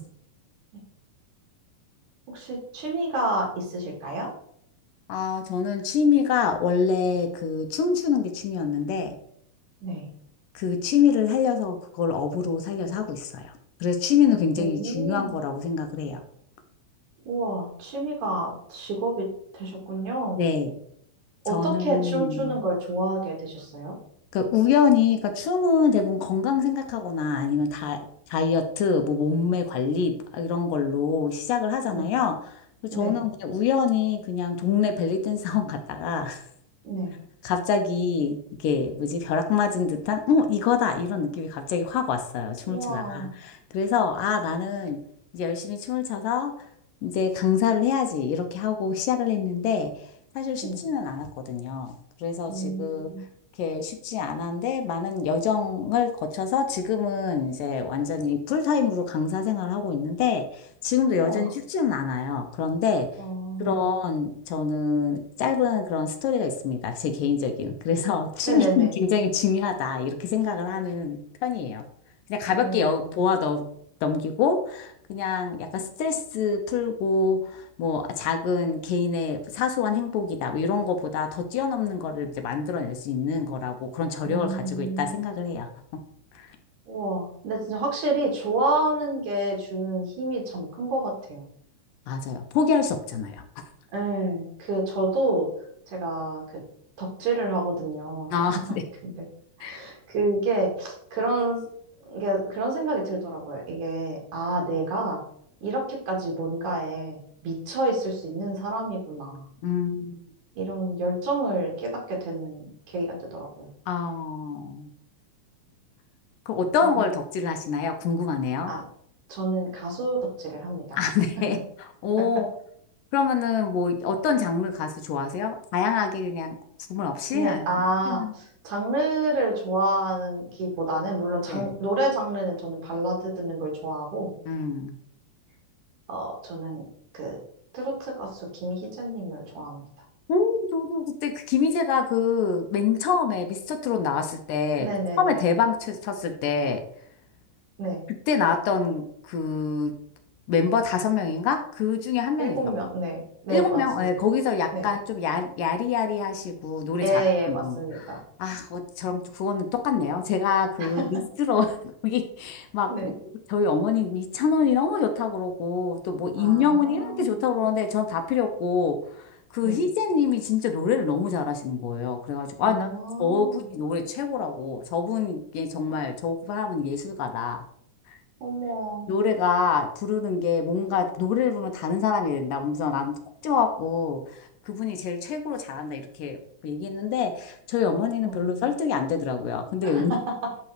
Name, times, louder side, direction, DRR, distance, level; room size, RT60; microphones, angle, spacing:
voice 1, 2.3-4.3 9.8-10.1 14.6-15.4 17.3-19.3 19.5-20.4 21.5-24.0 31.9-32.1 32.9-33.2 36.8-37.2 42.7-43.3 50.6-50.8 52.5-53.2 61.1-61.5 63.2-63.9 68.5-68.9 72.5-73.1 84.2-85.1 86.9-91.5 93.9-95.5 95.9-96.6 97.0-98.4 99.0-99.3 99.6-101.6 102.1-105.2 105.6-109.4 110.6-113.7 116.8-117.0 118.7-118.8 119.3-121.0 127.3-134.3 136.1-136.8 137.1-137.4 137.7-139.8 144.8-145.5 147.8-148.0 152.4-154.1 154.7-154.9 157.0-158.2 160.8-161.0 162.9-163.1 166.4-167.4 169.6-169.8 172.6-173.7 178.4-179.1 188.2-188.7 189.8-190.0, right 2 dB, 65° right, 0 dB, 3.5 m, -29 dB
voice 2, 5.1-9.1 10.6-13.5 13.8-16.2 20.4-20.7 21.5-22.6 24.3-28.0 28.3-32.5 32.9-36.4 37.4-45.0 45.3-46.5 47.0-49.9 50.4-51.9 52.2-53.1 53.6-63.1 63.6-71.9 72.3-73.6 74.0-85.7 86.4-86.5 92.1-93.4 98.3-98.8 99.6-99.8 109.6-110.1 113.9-114.9 116.5-118.7 120.9-121.6 122.0-122.5 123.1-126.6 126.9-128.3 131.5-131.7 134.5-135.0 140.3-144.9 145.2-146.8 148.3-149.9 150.5-152.6 153.5-157.2 157.5-161.8 162.0-163.1 163.5-172.9 173.2-177.6 178.1-178.2 179.1-183.1 183.4-184.4 184.7-190.1, left 6 dB, 80° left, 6 dB, 2.6 m, -25 dB
11.0 x 3.8 x 5.0 m, 0.67 s
omnidirectional pair, 3.8 m